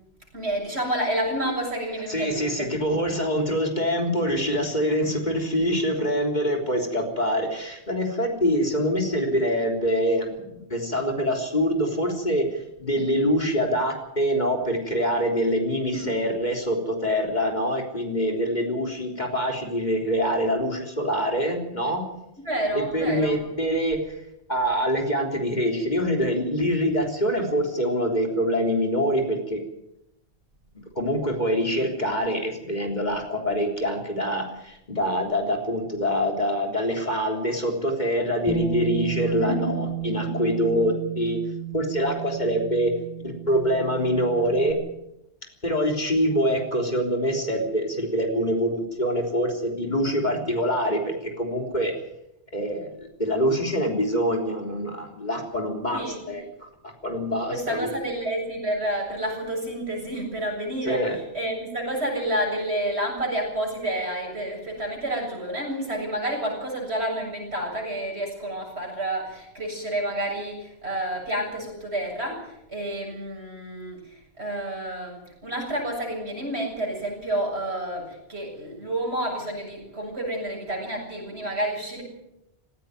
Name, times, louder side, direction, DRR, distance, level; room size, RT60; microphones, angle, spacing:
voice 1, 0.3-2.7 15.9-16.2 22.4-23.4 39.2-39.6 55.9-56.2 57.5-61.0 61.3-72.4 72.7-74.0 74.4-82.0, right 1 dB, 85° right, 0 dB, 7.9 m, -29 dB
voice 2, 2.1-22.0 22.7-24.0 24.5-29.6 31.0-41.4 41.7-42.9 43.2-44.8 45.6-51.9 52.5-57.9 60.8-61.2, equal, 45° left, 2 dB, 3.8 m, -25 dB
Bass guitar, 38.5-44.7, right 8 dB, 5° right, 4.2 m, -32 dB
18.5 x 16.0 x 9.5 m, 0.83 s
omnidirectional pair, 1.1 m